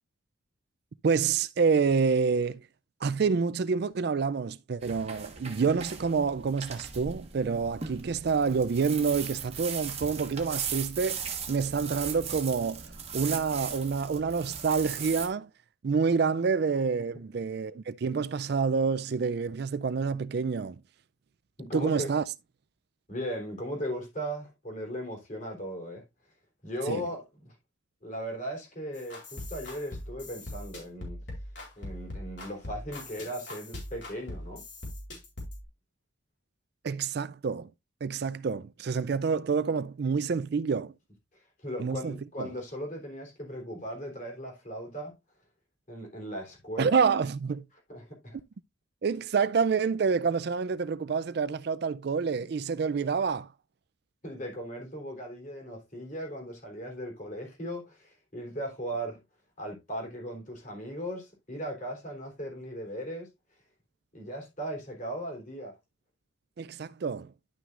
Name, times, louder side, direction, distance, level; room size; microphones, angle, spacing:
voice 1, 1.0-2.6 3.0-15.5 15.8-20.8 21.7-22.2 26.9-27.0 36.8-37.7 38.0-40.9 41.8-42.5 46.8-47.6 49.0-53.5 66.6-67.3, right 5 dB, 55° right, 0.4 m, -28 dB
sound 1, 4.8-15.3, right 7 dB, 30° right, 1.4 m, -38 dB
voice 2, 21.6-22.1 23.1-26.0 26.6-27.6 28.0-31.2 31.8-34.6 41.3-45.1 45.9-47.0 47.9-48.4 54.2-59.2 59.6-63.3 64.1-65.7, equal, 40° left, 3.6 m, -37 dB
sound 2, 28.9-35.6, left 1 dB, 60° left, 4.3 m, -41 dB
11.0 x 6.1 x 2.5 m
head